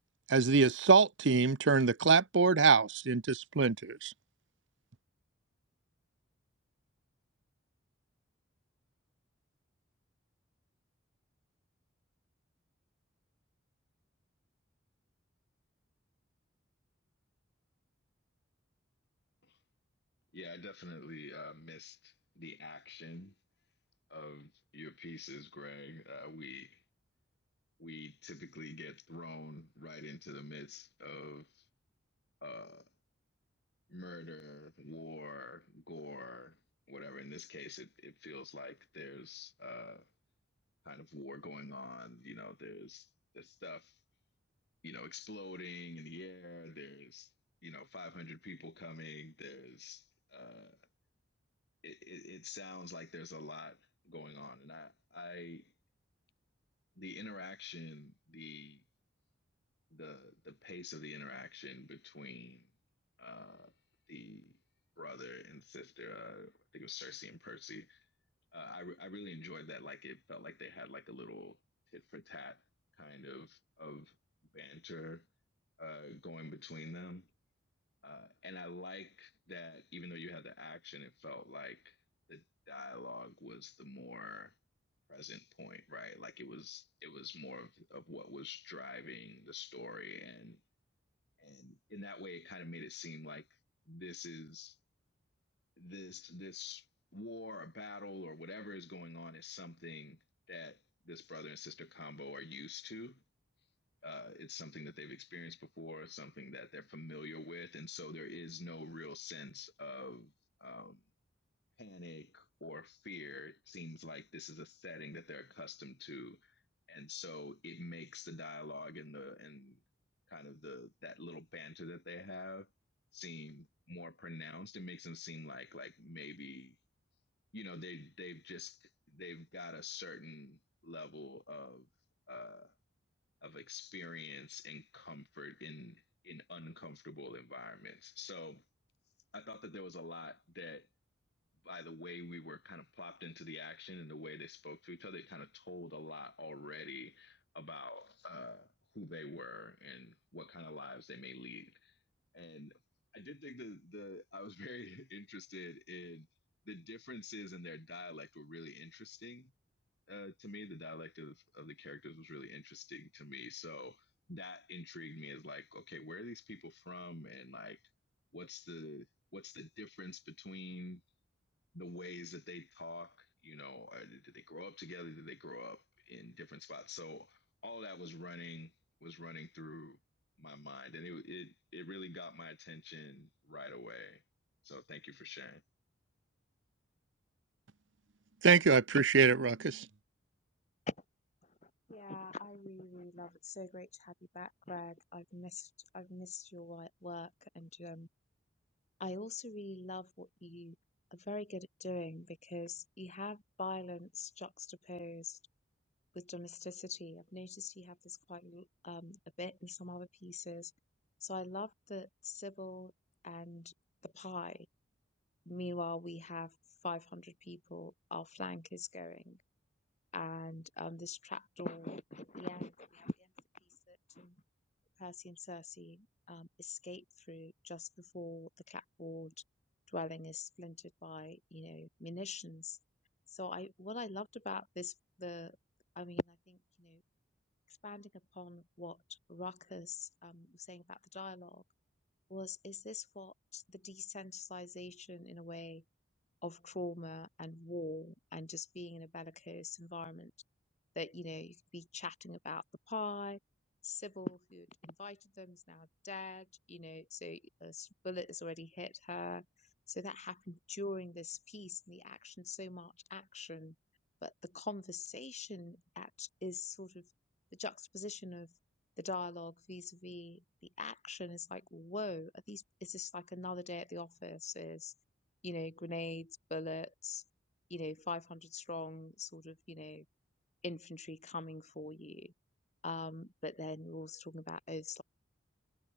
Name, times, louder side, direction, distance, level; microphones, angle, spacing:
voice 1, 0.3-4.1 188.4-189.8, right 4 dB, 70° right, 0.8 m, -25 dB
voice 2, 20.3-23.3 24.1-26.8 27.8-31.7 32.4-32.9 33.9-36.6 36.9-40.1 40.8-43.1 43.3-44.0 44.8-47.3 47.6-50.8 51.8-55.7 57.0-58.8 59.9-62.7 63.2-63.7 64.1-64.6 65.0-68.0 68.5-71.6 71.9-72.6 73.0-74.2 74.5-75.3 75.8-77.3 78.0-82.0 82.3-84.5 85.1-90.6 91.4-93.5 93.9-94.8 95.8-96.9 97.1-100.2 100.5-103.2 104.0-110.3 110.6-111.0 111.8-116.5 116.9-119.8 120.3-122.7 123.1-126.8 127.5-131.9 132.3-132.7 133.4-138.6 139.3-140.9 141.6-151.9 152.3-152.8 153.1-156.3 156.6-159.5 160.1-167.8 168.3-171.0 171.7-178.7 179.0-180.0 180.4-184.2 184.6-185.6, left 3 dB, 55° left, 6.6 m, -47 dB
voice 3, 191.6-198.1 199.0-200.8 201.1-205.4 206.1-210.7 211.2-212.9 213.2-213.7 214.0-214.7 215.5-216.5 216.8-219.4 220.1-223.1 223.9-224.4 225.0-229.3 229.9-232.8 233.3-235.6 235.9-237.0 237.8-241.6 242.3-245.8 246.4-250.3 250.9-253.4 253.8-259.4 259.9-263.7 264.2-267.1 267.6-268.5 269.0-270.4 270.8-274.9 275.4-277.2 277.7-280.0 280.6-282.3 282.8-285.0, left 3 dB, 35° left, 4.7 m, -44 dB
head